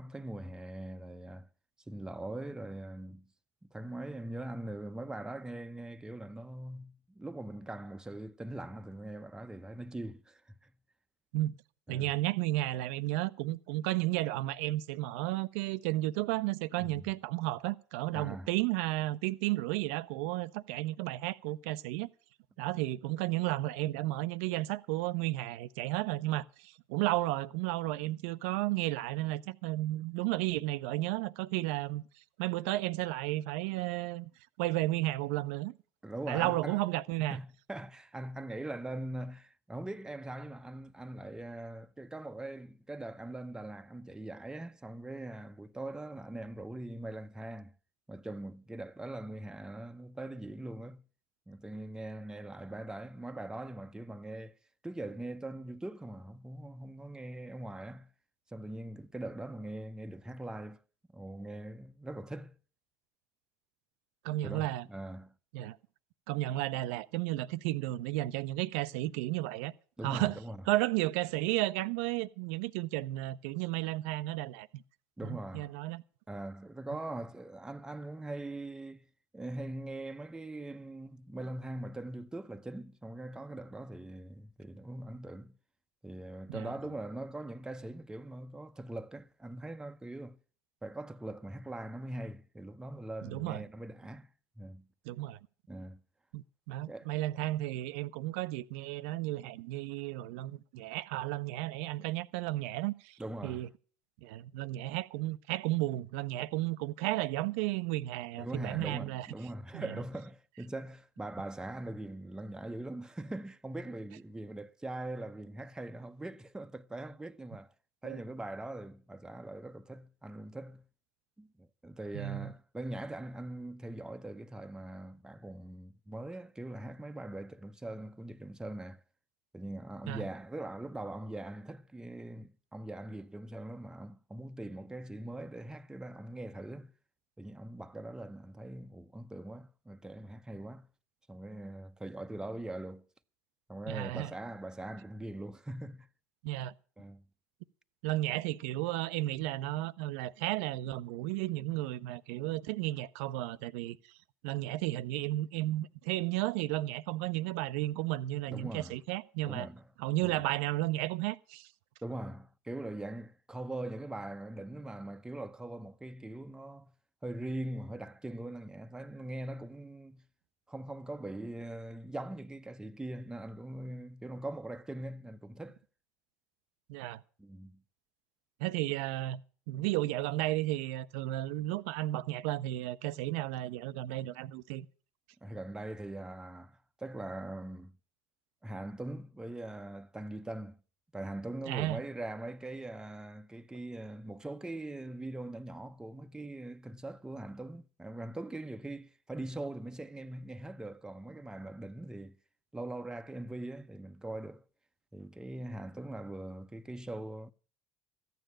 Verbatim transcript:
Thấy mùa hè rồi à, xin lỗi rồi à, tháng mấy em nhớ anh, rồi mấy bài đó nghe nghe kiểu là nó lúc mà mình cần một sự tĩnh lặng thì nghe bài đó thì thấy nó chill. Ừ. Tự nhiên À, anh nhắc Nguyên Hà làm em nhớ cũng cũng có những giai đoạn mà em sẽ mở cái trên YouTube á, nó sẽ có ừ. những cái tổng hợp á cỡ đâu một À, tiếng ha, tiếng tiếng rưỡi gì đó của tất cả những cái bài hát của ca sĩ á. Đó thì cũng có những lần là em đã mở những cái danh sách của Nguyên Hà chạy hết rồi, nhưng mà cũng lâu rồi cũng lâu rồi em chưa có nghe lại, nên là chắc là đúng là cái dịp này gợi nhớ, là có khi là mấy bữa tới em sẽ lại phải ờ, quay về Nguyên Hà một lần nữa, đúng rồi tại lâu anh rồi cũng anh không gặp Nguyên Hà. anh anh nghĩ là nên ờ, không biết em sao nhưng mà anh anh lại ờ, cái- có một cái cái đợt anh lên Đà Lạt anh chạy giải á, xong cái à, buổi tối đó là anh em rủ đi mây lang thang, mà trùng một cái đợt đó là Nguyên Hà nó, nó tới nó diễn luôn á. Tự nhiên nghe nghe lại bài đấy mấy bài đó, nhưng mà kiểu mà nghe trước giờ nghe trên YouTube không à, không không, không có nghe ở ngoài á, xong tự nhiên cái đợt đó mà nghe nghe được hát live, ồ, nghe rất là thích. Công Được nhận không? là À, dạ, công nhận là Đà Lạt giống như là cái thiên đường để dành cho những cái ca sĩ kiểu như vậy á. đúng rồi, Ờ, đúng rồi, có rất nhiều ca sĩ ờ, gắn với những cái chương trình ờ, kiểu như Mây Lang Thang ở Đà Lạt. Đó, đúng rồi. nghe anh nói đó. À, nó có anh anh cũng hay hay nghe mấy cái um, mây lang thang mà trên YouTube là chính, xong cái có cái đợt đó thì thì nó cũng ấn tượng. Thì ờ, trong Dạ. đó đúng là nó có những ca sĩ mà kiểu nó có thực lực á, anh thấy nó kiểu phải có thực lực mà hát live nó mới hay, thì lúc đó mình lên Đúng mình rồi, nghe nó mới đã. À, đúng rồi. à, Đó, cái- Mây Lang Thang thì em cũng có dịp nghe đó, như Hàn Ni rồi Lân Nhã, à Lân Nhã nãy anh có nhắc tới Lân Nhã đó. đúng rồi, Thì dạ, Lân Nhã hát cũng hát cũng buồn, Lân Nhã cũng cũng khá là giống cái Nguyên Hà của phiên bản Hà, đúng rồi, nam là đúng rồi, dạ. đúng rồi. Chính xác. bà bà xã anh là ghiền Lăng Nhã dữ lắm. Không biết vì vì đẹp trai hay là vì hát hay nó không biết, thực tế không biết, nhưng mà thấy nhiều cái bài đó thì bà xã lại rất là thích, anh cũng thích. Thì Ừ. à, Lăng Nhã thì anh anh theo dõi từ cái thời mà bạn còn mới á, kiểu là hát mấy bài về Trịnh Công Sơn của Trịnh Công Sơn nè. Tự nhiên à, ông À, già, tức là lúc đầu ông già anh thích cái, ông già anh ghiền Trịnh Công Sơn lắm, mà ông, ông muốn tìm một cái sĩ mới để hát cái đó ông nghe thử á. Tự nhiên ông bật cái đó lên anh thấy ồ, ấn tượng quá, người trẻ mà hát hay quá, xong cái ờ, theo dõi từ đó tới giờ luôn, xong cái bà à, xã bà xã anh cũng ghiền luôn. dạ. À, Lân Nhã thì kiểu ờ, em nghĩ là nó ờ, là khá là gần gũi với những người mà kiểu thích nghe nhạc cover, tại vì Lân Nhã thì hình như em em theo em nhớ thì Lân Nhã không có những cái bài riêng của mình như là đúng những ca rồi, sĩ khác, nhưng đúng mà rồi, hầu như đúng là rồi, bài nào Lân Nhã cũng hát. đúng rồi, kiểu là dạng cover những cái bài mà đỉnh, mà mà kiểu là cover một cái kiểu nó hơi riêng mà hơi đặc trưng của Lăng Nhã, thấy nó nghe nó cũng không không có bị ờ, giống như cái ca sĩ kia, nên anh cũng ờ, kiểu nó có một đặc trưng ấy, nên anh cũng thích. Dạ. Ừ. Thế thì ờ, ví dụ dạo gần đây đi thì ờ, thường là lúc mà anh bật nhạc lên thì ờ, ca sĩ nào là dạo gần đây được anh ưu tiên? Gần đây thì à, chắc là Hà Anh Tuấn với à, Tăng Duy Tân. Tại Hà Anh Tuấn nó vừa À, mới ra mấy cái à, cái cái à, một số cái video nhỏ nhỏ của mấy cái concert của Hà Anh Tuấn. À, Hà Anh Tuấn kiểu nhiều khi phải đi show thì mới sẽ nghe nghe hết được, còn mấy cái bài mà đỉnh thì lâu lâu ra cái em vê á, thì mình coi được. Thì cái Hà Anh Tuấn là vừa cái cái show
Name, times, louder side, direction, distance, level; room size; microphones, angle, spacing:
voice 1, 0.0-1.5 1.9-3.3 3.7-10.7 11.9-12.1 16.8-17.1 18.1-18.5 36.0-36.8 37.2-47.8 48.1-51.0 51.5-54.6 54.8-58.1 58.5-60.8 61.1-62.6 64.4-65.3 70.0-70.6 75.2-75.7 76.3-79.1 79.3-85.5 86.0-90.4 90.8-94.9 95.7-96.0 96.9-97.1 103.2-103.7 108.4-117.7 118.0-120.8 121.4-129.0 129.5-136.9 137.4-140.9 141.3-143.1 143.7-146.1 147.0-147.3 158.5-159.0 159.4-159.8 160.2-160.4 162.0-166.9 167.2-170.2 170.7-175.8 177.4-177.8 185.4-188.0 188.6-190.8 191.1-202.4 202.7-204.6 205.1-207.5, right 1 dB, 10° right, 0.7 m, -42 dB
voice 2, 11.9-22.1 22.6-32.0 32.4-34.3 34.6-35.7 36.3-37.4 64.2-64.9 65.5-65.8 66.3-69.7 70.0-70.4 70.7-74.8 75.2-76.0 86.5-86.7 93.2-93.6 95.1-95.4 96.3-103.7 104.2-109.3 109.7-109.9 118.0-118.2 122.1-122.5 130.1-130.2 143.9-144.3 146.4-146.7 148.0-154.0 154.4-159.7 160.0-161.7 176.9-177.2 178.6-179.4 179.7-184.9 191.7-192.0, right 17 dB, 70° right, 0.5 m, -33 dB
14.5 x 9.2 x 6.3 m
hypercardioid pair, 65°, 7 cm